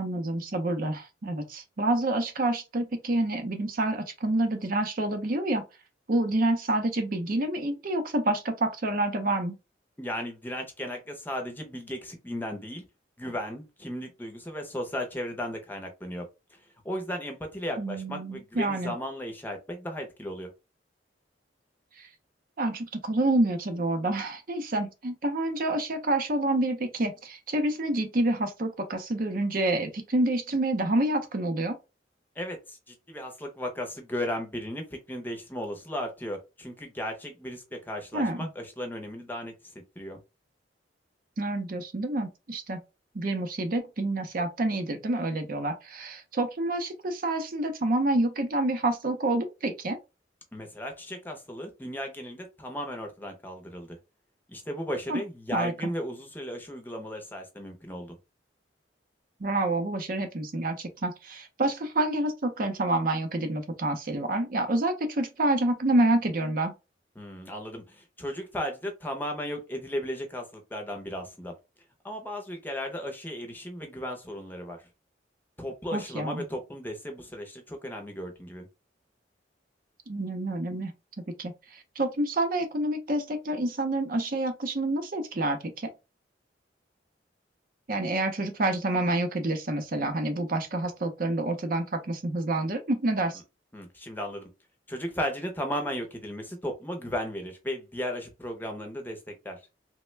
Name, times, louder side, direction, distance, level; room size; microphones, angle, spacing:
voice 1, 0.0-5.6 6.1-9.5 17.8-18.9 22.0-22.1 22.6-31.8 38.1-38.5 41.4-42.8 43.1-50.0 55.1-55.2 55.5-55.7 59.4-66.7 75.9-76.4 80.1-80.9 81.4-85.9 87.9-93.4, right 2 dB, 50° right, 0.6 m, -28 dB
voice 2, 10.0-12.9 13.2-16.3 16.5-20.5 32.4-40.2 50.5-54.0 54.5-58.2 67.2-71.5 72.0-74.8 75.6-78.7 93.7-94.5 94.9-99.6, equal, 10° left, 0.6 m, -35 dB
3.2 x 2.1 x 3.1 m
head